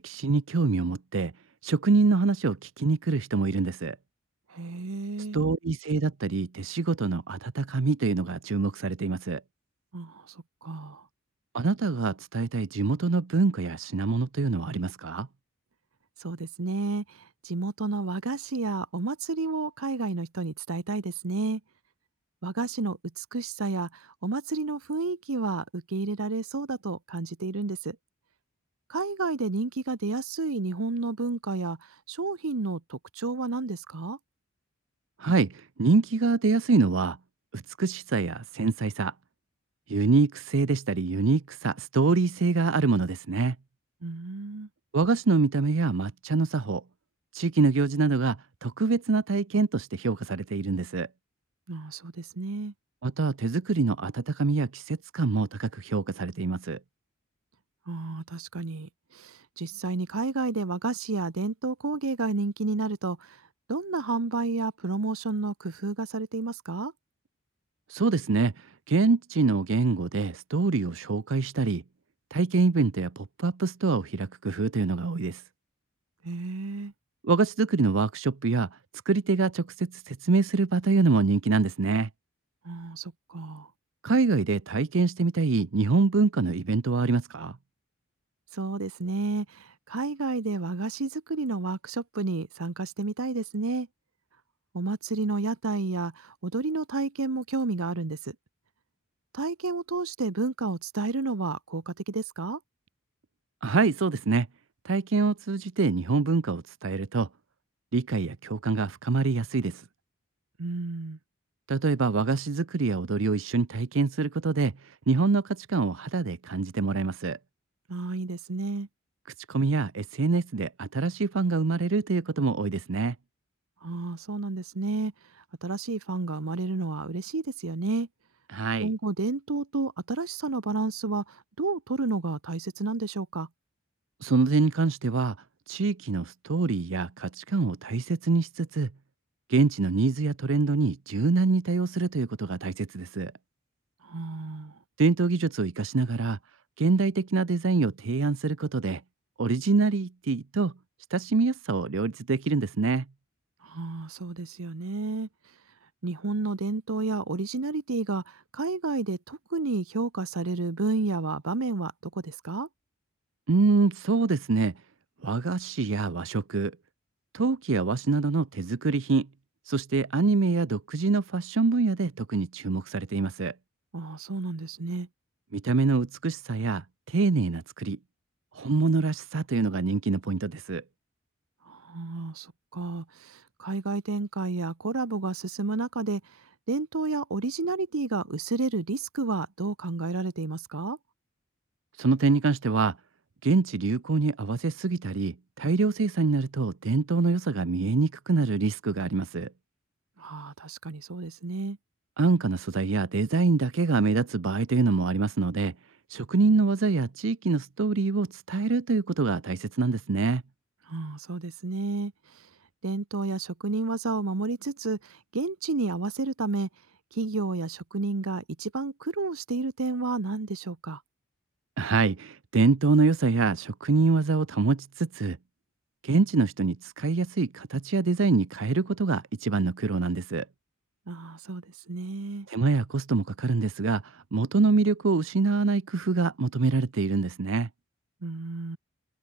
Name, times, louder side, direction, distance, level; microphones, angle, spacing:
voice 1, 0.0-1.3 1.6-4.0 5.3-9.4 11.5-15.3 35.2-37.2 37.5-39.1 39.9-43.6 44.9-46.8 47.3-51.1 53.0-56.8 67.9-71.8 72.3-75.4 77.2-78.7 79.1-82.1 84.0-87.6 103.6-104.5 104.8-107.3 107.9-109.8 111.7-114.7 115.1-117.4 119.5-123.1 128.5-128.9 134.2-135.4 135.7-138.9 139.5-143.3 145.0-146.4 146.8-149.0 149.4-150.7 151.1-153.0 163.5-164.7 165.2-166.7 167.3-169.3 169.7-173.5 175.5-178.0 178.5-180.8 192.0-193.0 193.4-199.5 202.2-205.7 206.1-210.4 221.8-225.4 226.0-230.5 232.5-237.7, right 4 dB, 65° right, 0.6 m, -25 dB
voice 2, 4.5-5.4 9.9-11.0 16.2-21.6 22.4-28.0 28.9-31.8 32.1-34.2 44.0-44.7 51.7-52.7 57.9-63.4 63.7-66.9 76.2-76.9 82.6-83.7 88.5-93.9 94.7-98.4 99.3-102.6 110.6-111.2 117.9-118.9 123.8-125.1 125.6-128.1 128.8-133.5 144.0-144.8 153.6-155.3 156.0-162.7 173.9-175.1 181.7-186.2 186.7-191.0 200.2-201.8 210.9-212.1 212.8-216.7 217.1-221.0 231.1-232.5 238.2-238.8, right 3 dB, 85° right, 1.0 m, -31 dB
head